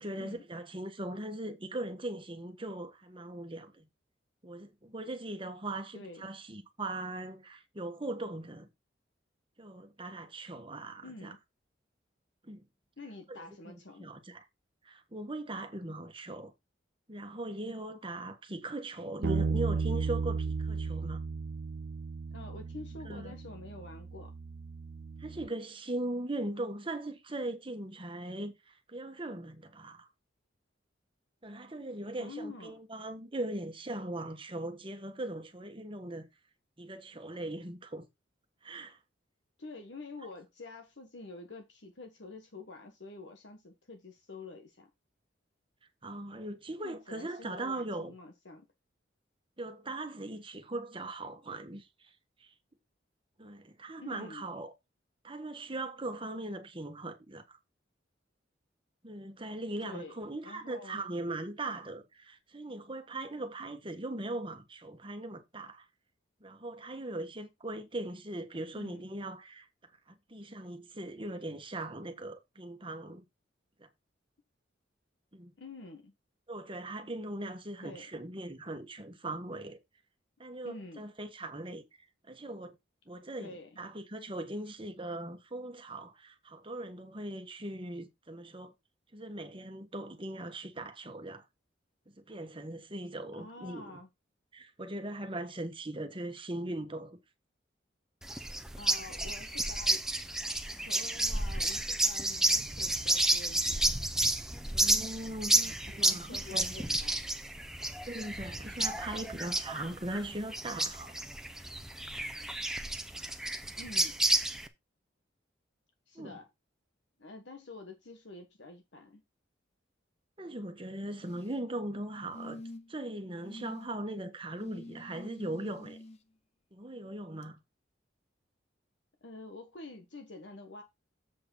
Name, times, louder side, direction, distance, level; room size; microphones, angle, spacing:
voice 1, 0.0-3.8 4.4-8.7 9.6-11.3 12.4-12.6 13.3-14.4 14.8-16.5 17.1-21.2 23.0-23.3 25.2-30.1 31.4-36.3 36.8-38.1 38.6-39.0 46.0-48.1 49.6-52.1 52.4-52.5 53.4-54.7 55.2-57.6 59.0-65.8 66.4-69.7 70.1-73.2 73.8-73.9 75.3-75.5 76.5-79.8 80.4-81.8 82.3-82.8 83.1-88.7 89.1-91.4 92.2-94.0 94.5-97.2 104.7-106.8 108.0-111.2 116.1-116.4 120.4-122.6 122.9-126.0 126.7-127.6, right 1 dB, 30° right, 1.4 m, -40 dB
voice 2, 5.9-6.3 11.0-11.4 13.0-14.1 22.3-24.3 32.2-32.8 39.6-44.9 46.8-48.7 54.0-54.5 59.8-60.1 60.4-61.0 68.7-69.0 75.6-76.1 77.8-78.1 80.6-81.1 83.4-83.8 93.4-94.1 98.8-100.0 100.7-103.9 105.5-107.3 113.8-114.1 116.1-116.5 117.2-119.2 129.2-130.8, left 2 dB, 70° left, 1.3 m, -47 dB
Bass guitar, 19.2-25.5, right 5 dB, 55° right, 0.4 m, -35 dB
sound 1, 98.2-114.7, right 1 dB, 5° right, 0.8 m, -31 dB
sound 2, 121.1-121.6 122.3-123.0 123.4-123.9 124.6-126.2 127.4-127.5, left 1 dB, 35° left, 0.7 m, -47 dB
7.8 x 4.7 x 5.6 m
head